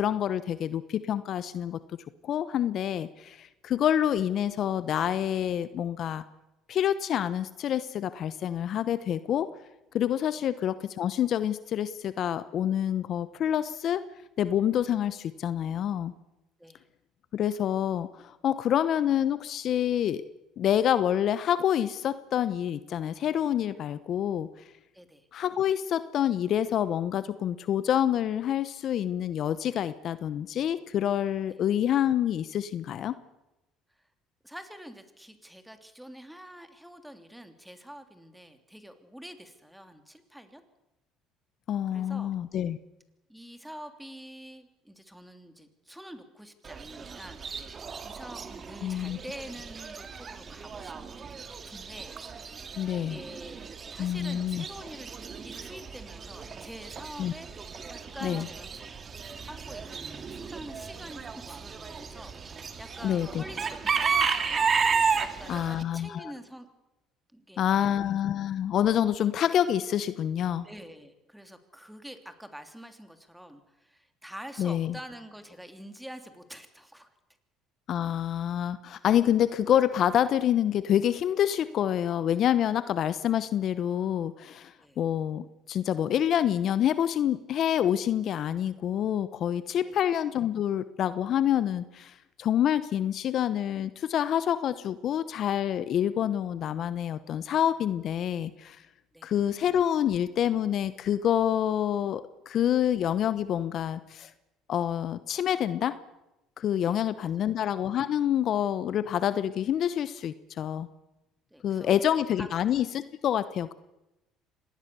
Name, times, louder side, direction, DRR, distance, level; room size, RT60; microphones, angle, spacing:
voice 1, 0.0-1.8 2.2-6.2 6.7-9.5 9.9-14.0 14.4-16.1 17.3-20.2 20.6-24.5 25.3-33.2 41.7-42.8 48.8-49.2 52.8-53.2 54.0-54.6 57.2-57.3 58.2-58.5 63.0-63.4 65.5-66.3 67.6-70.7 74.6-75.0 77.9-98.8 99.2-104.3 104.7-106.0 106.6-110.9 111.6-113.7, left 10 dB, 55° left, 14 dB, 0.9 m, -27 dB
voice 2, 24.9-25.3 31.5-31.6 33.9-34.1 34.4-40.6 41.9-42.3 43.3-50.9 51.6-52.2 52.9-55.1 55.4-58.9 59.4-64.7 65.2-66.7 67.3-68.0 70.6-77.1 84.8-85.0 89.8-90.0 99.1-99.3 106.8-107.5 111.5-111.9 112.4-112.5, equal, 5° right, 7 dB, 3.1 m, -46 dB
Chicken rooster / Bird, 46.6-65.8, right 5 dB, 40° right, 2.2 m, -33 dB
25.5 x 19.0 x 7.0 m, 0.94 s
supercardioid pair, 80°, 0 cm